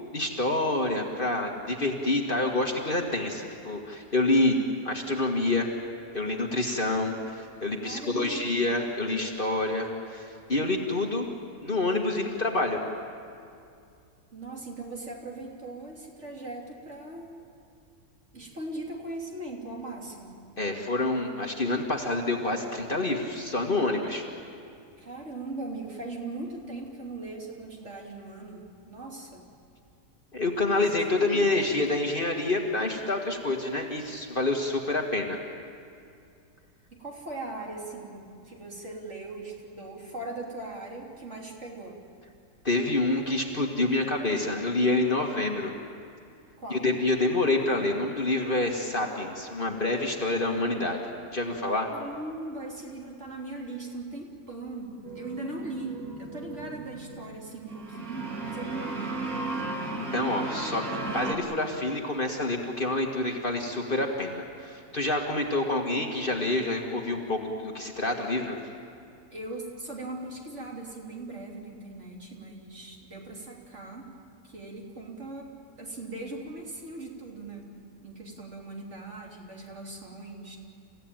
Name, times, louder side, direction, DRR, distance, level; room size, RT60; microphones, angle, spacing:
voice 1, 0.1-4.6 4.8-5.7 6.1-11.3 11.6-12.8 20.6-24.2 30.3-35.4 42.6-45.7 46.7-51.9 60.0-60.9 61.1-68.6, left 2 dB, 35° left, 1 dB, 1.8 m, -27 dB
voice 2, 7.8-8.7 14.3-17.4 18.3-20.4 25.0-29.5 30.8-30.9 31.2-31.5 36.9-42.0 46.6-46.9 51.9-59.2 69.3-74.1 74.4-77.8 78.0-80.6, right 2 dB, 45° right, -2 dB, 3.5 m, -39 dB
sound 1, 55.0-61.3, right 3 dB, 65° right, 2.8 m, -35 dB
29.0 x 16.0 x 9.0 m, 2.4 s
omnidirectional pair, 1.6 m